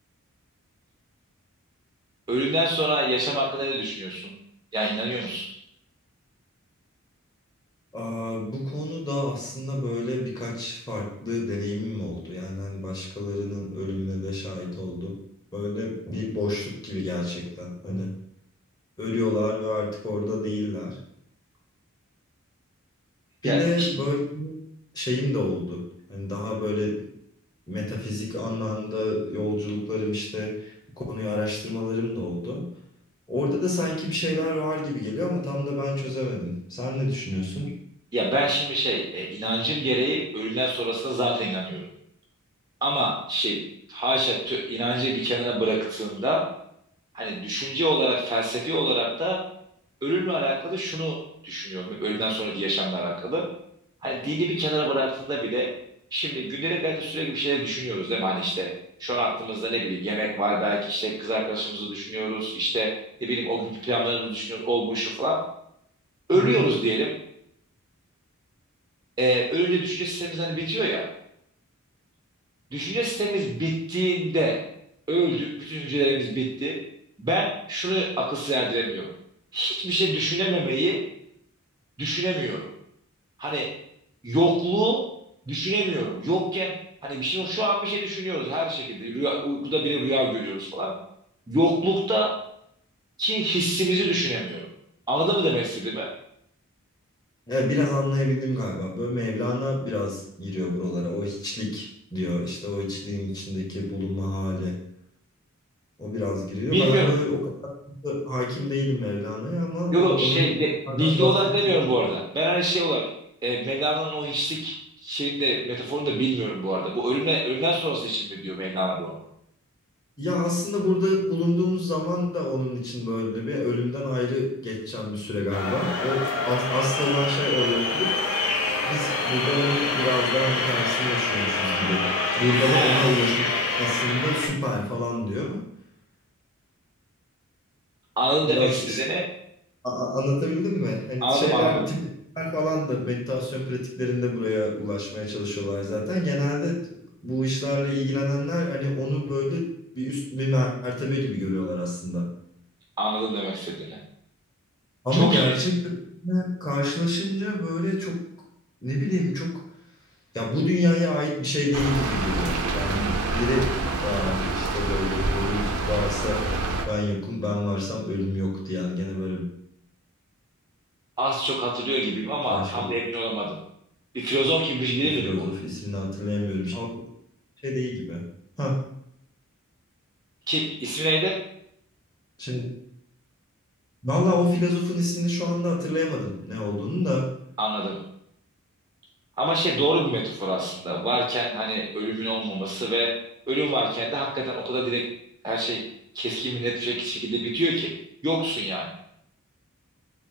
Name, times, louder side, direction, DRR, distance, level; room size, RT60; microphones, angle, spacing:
voice 1, 2.3-4.3 4.7-5.6 23.4-23.9 38.1-41.9 42.8-43.6 43.9-46.4 47.1-49.4 50.0-51.2 51.4-53.5 54.0-55.7 56.1-58.7 59.0-62.9 63.2-65.4 66.3-67.1 69.2-71.1 72.7-74.6 75.1-76.8 77.2-79.1 79.5-81.0 82.0-82.7 83.4-83.7 84.2-85.0 85.5-86.7 87.0-90.9 91.5-92.3 93.2-94.7 95.1-96.1 106.7-107.1 109.9-113.0 113.4-114.7 115.0-119.2 132.6-133.1 138.2-139.2 141.2-141.8 153.0-154.0 155.1-155.5 171.2-173.6 174.1-175.5 180.5-181.4 187.6-188.0 189.4-193.1 193.5-195.0 195.4-195.8 196.1-197.9 198.2-198.9, right 1 dB, 20° right, -1 dB, 0.4 m, -25 dB
voice 2, 7.9-15.2 15.5-18.1 19.0-21.0 23.4-24.6 24.9-25.8 26.1-27.0 27.7-30.7 31.1-32.7 33.3-37.7 66.3-66.6 97.5-104.8 106.0-107.4 107.9-110.5 110.9-111.3 120.2-128.2 128.9-132.1 132.4-133.4 133.8-135.6 138.4-139.0 139.8-142.0 142.4-147.0 147.2-149.6 149.9-152.3 155.0-158.2 158.8-159.5 160.3-163.7 164.0-169.5 172.5-172.9 175.0-177.0 177.6-178.2 178.6-178.8 182.4-182.6 184.0-187.3, left 1 dB, 20° left, -3 dB, 0.9 m, -27 dB
sound 1, 125.5-134.5, left 3 dB, 75° left, 0.6 m, -26 dB
Rain, 161.7-166.8, right 2 dB, 85° right, 0.5 m, -27 dB
4.4 x 2.0 x 3.6 m, 0.73 s
head